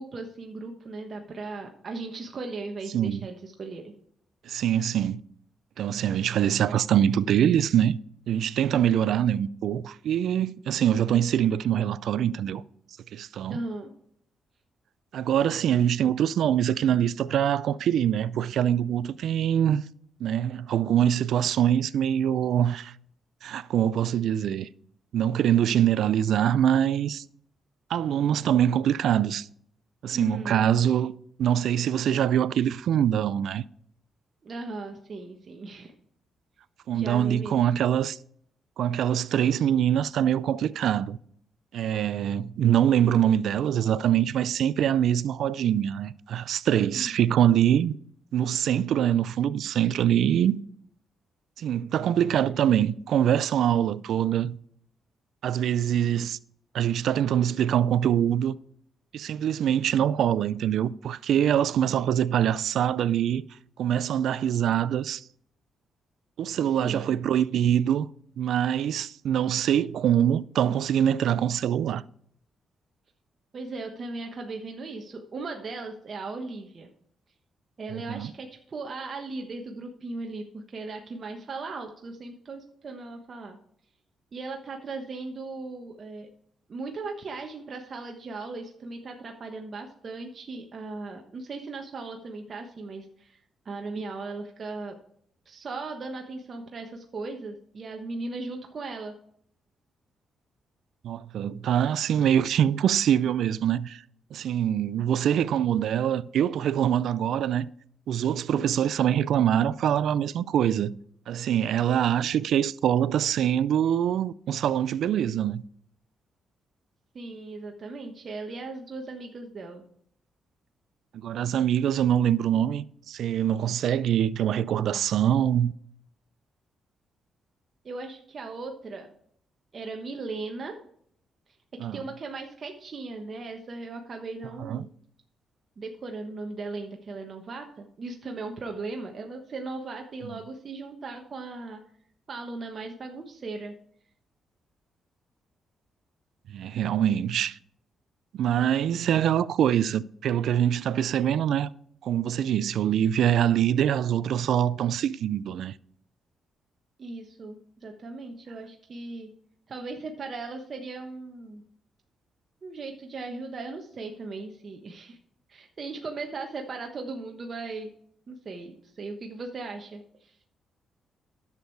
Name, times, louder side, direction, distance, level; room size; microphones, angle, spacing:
voice 1, 0.0-3.9 13.5-13.9 30.1-30.7 34.4-35.9 36.9-37.6 46.9-47.1 66.8-67.2 73.5-76.9 77.8-83.6 84.3-86.3 86.7-93.4 93.6-94.9 95.4-99.1 108.5-108.8 117.1-119.8 127.8-129.1 129.7-130.8 131.9-134.9 135.8-141.8 142.3-143.8 157.0-159.3 159.7-161.6 162.6-165.2 165.5-167.9 168.3-170.4, right 3 dB, 50° right, 1.2 m, -37 dB
voice 2, 4.5-5.2 5.8-8.0 8.3-12.6 13.1-13.6 15.1-19.8 20.2-22.9 23.4-24.7 25.1-27.2 27.9-29.5 30.0-31.1 31.4-33.6 36.9-38.2 38.8-41.2 41.7-48.0 48.3-50.6 51.6-54.6 55.4-56.4 56.7-58.6 59.1-63.4 63.8-65.2 66.4-68.1 68.4-72.0 77.9-78.3 101.0-104.0 104.3-107.7 108.1-111.0 111.3-115.6 121.1-125.7 131.8-132.1 134.6-134.8 146.5-147.6 148.3-151.7 152.0-155.7, right 10 dB, 75° right, 0.4 m, -24 dB
10.5 x 7.2 x 4.6 m
cardioid pair, 70°, 0 cm